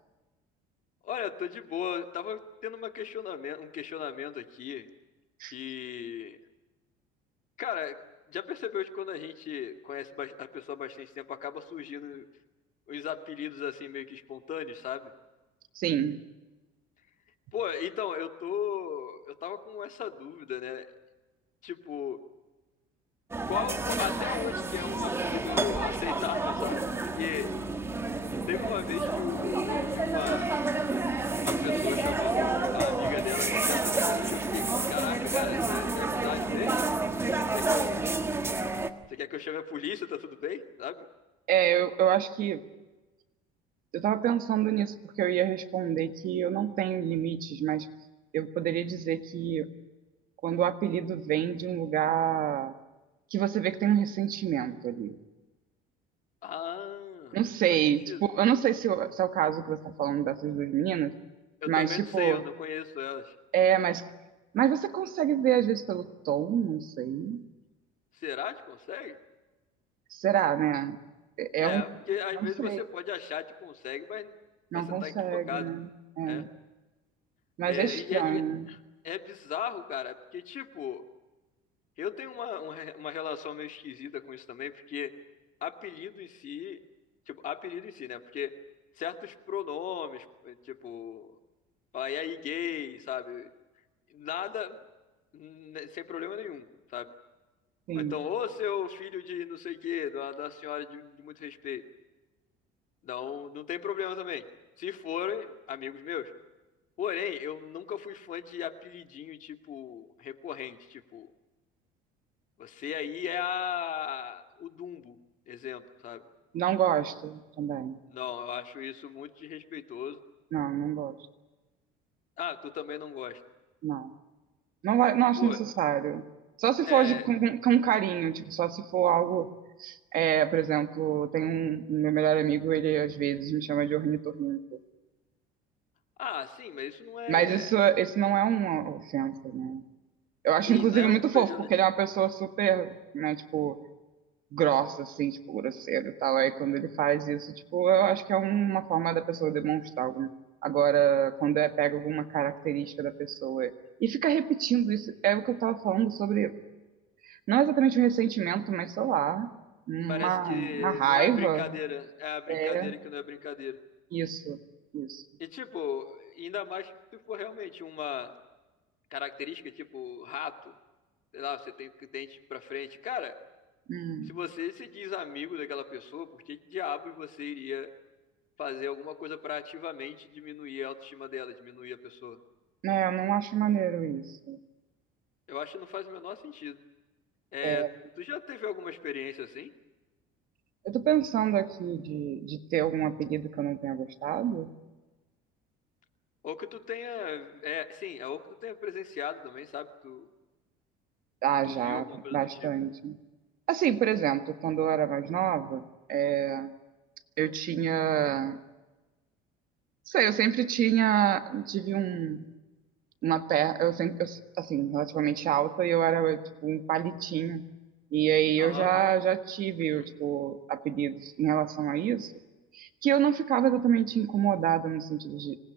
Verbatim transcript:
Olha, eu tô de boa. Eu tava tendo uma questionamento, um questionamento aqui que, cara, já percebeu que quando a gente conhece bas- a pessoa há bastante tempo, acaba surgindo os apelidos assim meio que espontâneos, sabe? Sim. Pô, então, eu tô, eu tava com essa dúvida, né? Tipo, qual, até onde que é um apelido aceitável, sabe? Porque teve uma vez que o- uma, uma pessoa chamou a amiga dela de Gabi. Eu fiquei, caraca, cara, é, é verdade mesmo? Você quer, você quer que eu chame a polícia? Tá tudo bem? Sabe? É, eu, eu acho que eu tava pensando nisso porque eu ia responder que eu não tenho limites, mas eu poderia dizer que quando o apelido vem de um lugar que você vê que tem um ressentimento ali. Ah, Não faz sei, tipo, sentido. eu não sei se, o- se é o caso que você tá falando dessas duas meninas, Eu mas também não sei, eu não tipo, conheço elas. é, mas, mas você consegue ver às vezes pelo tom, não sei. Será que consegue? Será, né? É é um, É, porque às não vezes você sei, pode achar que consegue, mas, mas não você tá consegue, equivocado. né? É. É. Mas é É, e é, estranho. é bizarro, cara, porque, tipo, eu tenho uma, uma, re- uma relação meio esquisita com isso também, porque apelido em si, tipo, apelido em si, né? Porque certos pronomes, tipo, ah, e aí gay, sabe? Nada, n- sem problema nenhum, sabe? Ou então, Sim. ô seu filho de não sei o quê, da, da senhora de, de muito respeito. Não, não tem problema também. Se forem amigos meus. Porém, eu nunca fui fã de apelidinho, tipo, recorrente. Tipo, você aí é a... o Dumbo, exemplo, sabe? Não gosto também. Não, eu acho isso muito desrespeitoso. Não, não gosto. Ah, tu também não gosta. Não. Não, vai- não acho Pô, necessário. Só se for de- é. com, com- com carinho, tipo, só se for algo. É, por exemplo, tem um, um meu melhor amigo, ele às vezes me chama de ornitorrinco. Ah, sim, mas isso não Mas isso, é. isso não é uma ofensa, né? Eu acho, Sim, não inclusive, é muito fofo, porque ele é uma pessoa super, né, tipo, grossa, assim, tipo, grosseiro e tal. Aí quando ele faz isso, tipo, eu acho que é uma forma da pessoa demonstrar algo, né? Agora, quando é pega alguma característica da pessoa e fica repetindo isso, é o que eu tava falando sobre, não exatamente um ressentimento, mas sei lá, Parece uma, uma que não é raiva. brincadeira. É a brincadeira É que não é brincadeira. isso, isso. E tipo, ainda mais se for realmente uma característica, tipo, rato. Sei lá, você tem dente pra frente. Cara, se Hum, você se diz amigo daquela pessoa, por que diabo você iria fazer alguma coisa pra ativamente diminuir a autoestima dela, diminuir a pessoa? é, eu não acho maneiro isso. Eu acho que não faz o menor sentido. É, tu já teve alguma experiência assim? Eu tô pensando aqui de, de ter algum apelido que eu não tenha gostado. Ou que tu tenha, é, sim, ou que tu tenha presenciado também, sabe? Que Tu, Ah, tu viu já, alguma coisa do tipo. bastante. Assim, por exemplo, quando eu era mais nova, é, eu tinha. Sei, eu sempre tinha. Tive um, uma perna. Eu sempre, eu, assim, relativamente alta e eu era, tipo, um palitinho. E aí eu Aham. já, já tive, tipo, apelidos em relação a isso, que eu não ficava exatamente incomodada no sentido de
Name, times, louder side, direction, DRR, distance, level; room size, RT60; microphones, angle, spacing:
voice 1, 1.0-4.9 5.5-6.4 7.6-8.0 8.3-12.2 12.9-15.1 17.5-20.9 21.6-22.2 23.5-27.5 28.5-30.5 31.4-36.9 37.5-38.1 39.1-41.1 56.4-57.4 57.7-57.8 58.1-58.2 61.6-63.4 68.1-69.2 71.6-74.3 74.7-75.7 76.3-76.4 77.7-78.4 78.7-78.8 79.0-81.0 82.0-85.1 85.6-86.8 87.3-88.5 89.0-91.3 91.9-93.5 94.1-94.8 95.3-96.7 96.9-97.1 97.9-101.8 103.0-104.5 104.8-106.3 107.0-111.3 112.6-115.2 115.5-116.2 118.1-120.2 122.4-123.4 125.4-125.6 126.9-127.3 136.2-137.7 140.7-141.7 160.1-163.8 165.4-166.9 167.3-168.3 169.1-170.7 171.3-173.4 174.2-177.9 178.6-182.4 185.5-186.8 187.5-187.9 188.2-189.7 196.4-200.3 201.7-202.7 218.6-218.9 220.0-220.1, left 9 dB, 50° left, 7 dB, 2.2 m, -36 dB
voice 2, 15.7-16.2 41.5-42.6 43.9-47.9 48.3-49.7 50.4-52.7 53.3-55.2 57.3-61.1 61.7-62.4 63.5-64.0 64.5-67.4 70.1-71.0 71.4-71.8 72.4-72.8 74.7-75.9 76.2-76.5 77.6-78.7 97.9-98.2 116.5-118.0 120.5-121.1 123.8-124.1 124.8-126.2 126.6-129.5 129.8-134.8 137.3-139.8 140.4-143.8 144.5-150.3 150.6-153.7 154.0-156.5 157.2-159.5 159.9-161.8 162.5-162.9 164.1-164.6 164.9-165.2 173.9-174.3 182.8-184.6 187.6-187.9 190.8-194.7 201.4-203.2 203.7-205.8 206.1-206.7 207.4-208.6 210.1-212.5 213.2-217.6 218.1-222.3 222.7-225.6, right 10 dB, 55° right, 9 dB, 1.7 m, -27 dB
sound 1, 23.3-38.9, right 3 dB, 15° right, 1.6 m, -30 dB
26.0 x 19.5 x 9.9 m, 1.1 s
cardioid pair, 130°, 18 cm